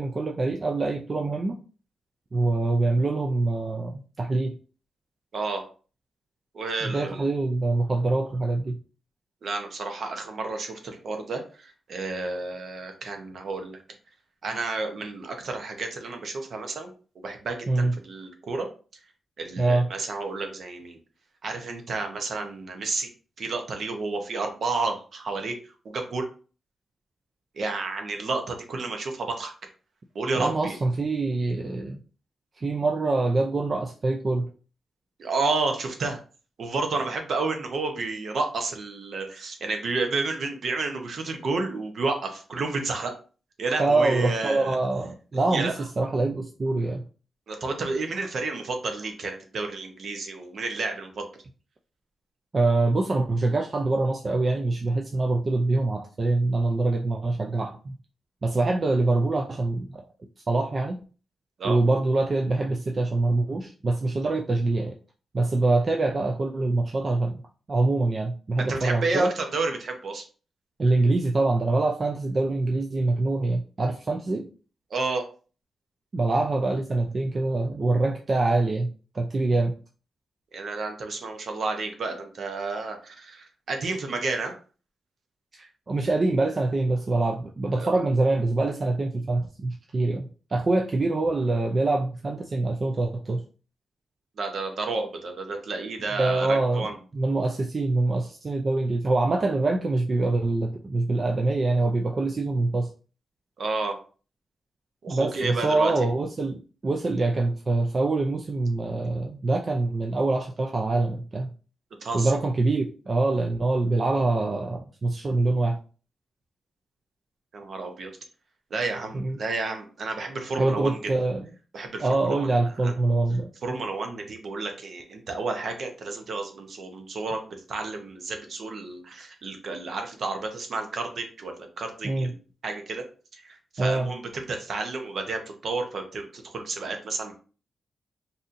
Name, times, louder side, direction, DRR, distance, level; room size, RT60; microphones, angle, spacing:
voice 1, 0.0-1.6 2.3-4.6 6.8-8.8 17.7-17.9 19.6-19.9 30.4-32.0 32.6-34.5 43.8-47.0 52.5-58.0 58.4-59.9 60.5-61.0 61.6-64.9 65.3-67.3 67.7-69.3 70.8-74.5 76.1-78.9 79.1-79.8 85.5-93.4 96.2-96.9 97.1-102.9 105.1-111.5 112.1-115.8 119.1-119.4 120.6-121.5 122.0-123.5 132.0-132.3 133.8-134.1, right 2 dB, 30° right, 2 dB, 0.3 m, -25 dB
voice 2, 5.3-5.6 6.5-7.3 9.4-13.8 14.4-18.7 19.4-21.0 21.4-23.1 23.4-25.6 25.8-26.3 27.6-29.5 30.1-30.8 35.2-36.2 36.6-43.1 43.6-44.8 45.5-45.9 47.5-51.2 61.6-61.8 68.6-70.2 74.9-75.2 79.6-79.7 80.5-84.6 87.7-88.0 94.4-97.0 103.6-104.0 105.0-105.9 112.0-112.3 117.5-118.1 118.7-121.0 121.7-122.9 123.6-132.4 132.6-133.0 133.3-137.3, right 3 dB, 55° right, 4 dB, 0.7 m, -31 dB
4.0 x 2.7 x 2.5 m, 0.37 s
wide cardioid pair, 150°, 0 cm